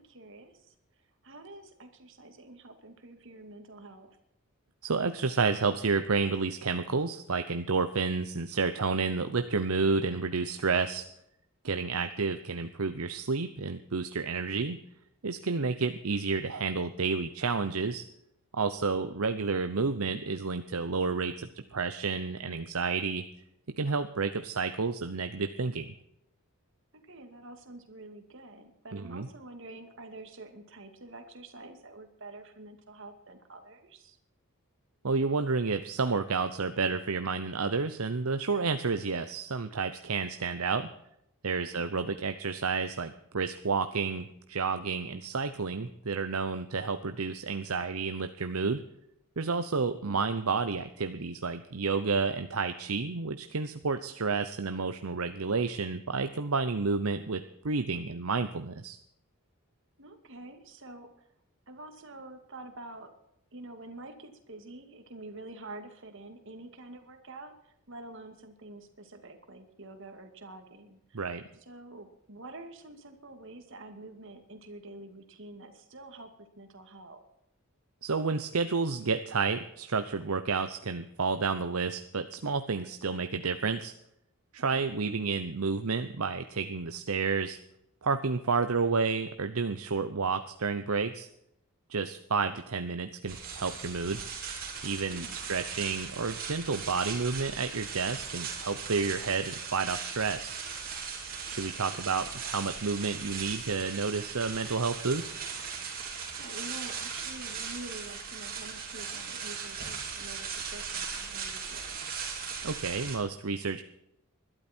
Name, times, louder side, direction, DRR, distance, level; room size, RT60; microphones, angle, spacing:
voice 1, 0.0-4.2 12.0-12.3 19.0-19.2 26.9-34.2 41.6-42.0 60.0-61.3 61.7-63.1 63.5-71.2 71.5-77.2 84.5-85.0 95.1-95.4 101.9-102.2 106.0-112.0, right 2 dB, 60° right, 6 dB, 2.4 m, -47 dB
voice 2, 4.8-11.1 11.6-14.8 15.2-18.0 18.5-23.2 23.8-25.9 28.9-29.3 35.0-40.9 41.4-48.8 49.4-59.0 71.1-71.4 78.0-83.9 84.5-87.6 88.0-91.3 91.9-94.2 94.8-100.6 101.5-105.3 112.6-113.8, right 4 dB, 75° right, 9 dB, 0.8 m, -30 dB
sound 1, 93.3-113.2, right 6 dB, 40° right, 3.5 m, -38 dB
21.0 x 12.0 x 4.5 m, 0.78 s
head